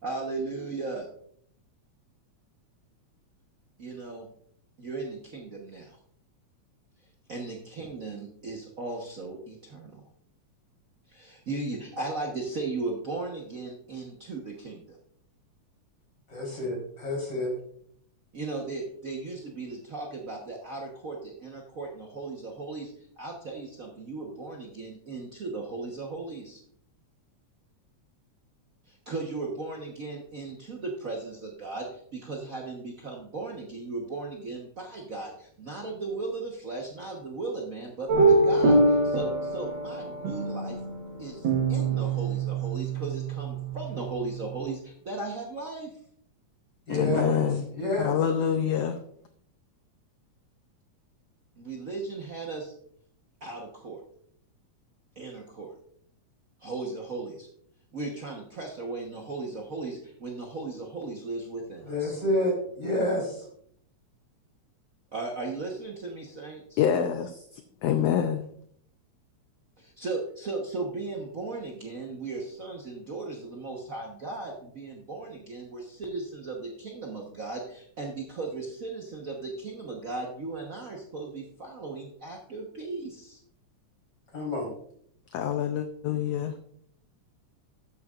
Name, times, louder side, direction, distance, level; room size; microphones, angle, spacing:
voice 1, 0.0-1.1 3.8-4.3 4.8-6.0 7.3-10.0 11.1-15.0 18.3-26.6 28.9-40.8 41.2-45.9 51.6-52.7 53.4-54.0 55.2-55.7 56.6-57.5 57.9-62.2 65.1-66.8 69.8-83.4, right 3 dB, 80° right, 0.7 m, -37 dB
voice 2, 16.3-17.5 46.9-48.1 61.9-63.5 84.3-84.7, left 1 dB, 35° left, 4.7 m, -29 dB
sound 1, 38.1-44.6, right 2 dB, 55° right, 1.6 m, -25 dB
voice 3, 46.9-47.6 48.0-49.0 66.8-68.5 85.3-86.6, left 9 dB, 75° left, 1.6 m, -26 dB
13.0 x 9.3 x 2.5 m
omnidirectional pair, 3.4 m